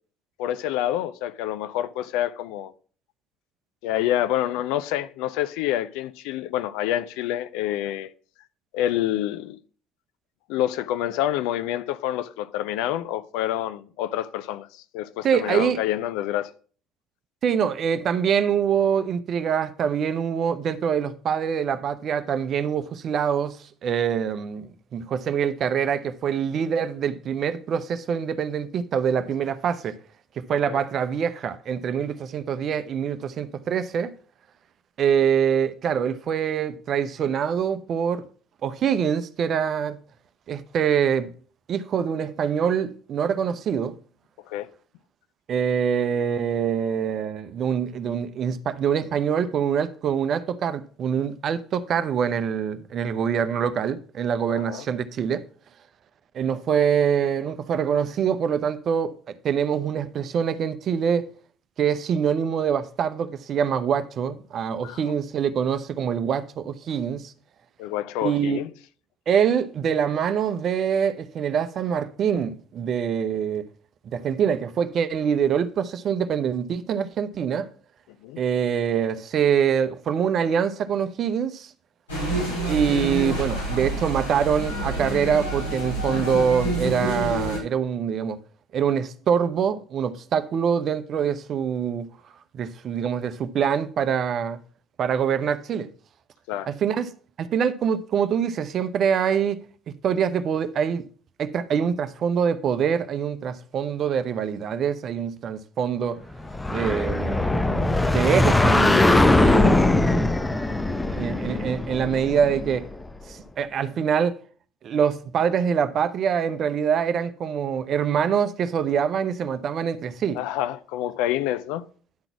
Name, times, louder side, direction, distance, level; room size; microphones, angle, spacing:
voice 1, 0.4-2.7 3.8-8.1 8.7-9.6 10.5-16.5 30.7-30.8 44.5-44.7 54.5-54.8 64.8-65.0 67.8-68.7 78.2-78.4 96.5-96.7 120.3-121.8, left 12 dB, 70° left, 0.4 m, -27 dB
voice 2, 15.2-15.8 17.4-29.9 30.5-34.1 35.0-38.2 38.6-40.0 40.5-41.3 41.7-43.9 45.5-55.4 56.3-59.1 59.4-61.3 61.8-67.3 68.2-68.6 69.3-73.7 74.1-77.7 78.4-81.7 82.7-88.4 88.7-92.1 92.5-94.6 95.0-95.9 96.7-97.1 97.4-101.0 101.4-106.2 106.7-109.1 109.4-110.1 111.1-112.8 113.3-114.4 114.8-120.4, right 7 dB, 50° right, 0.7 m, -24 dB
sound 1, 82.1-87.6, right 1 dB, 85° left, 4.4 m, -28 dB
sound 2, 106.4-113.0, left 2 dB, 15° left, 0.7 m, -21 dB
10.5 x 4.0 x 5.8 m
hypercardioid pair, 55°, 0 cm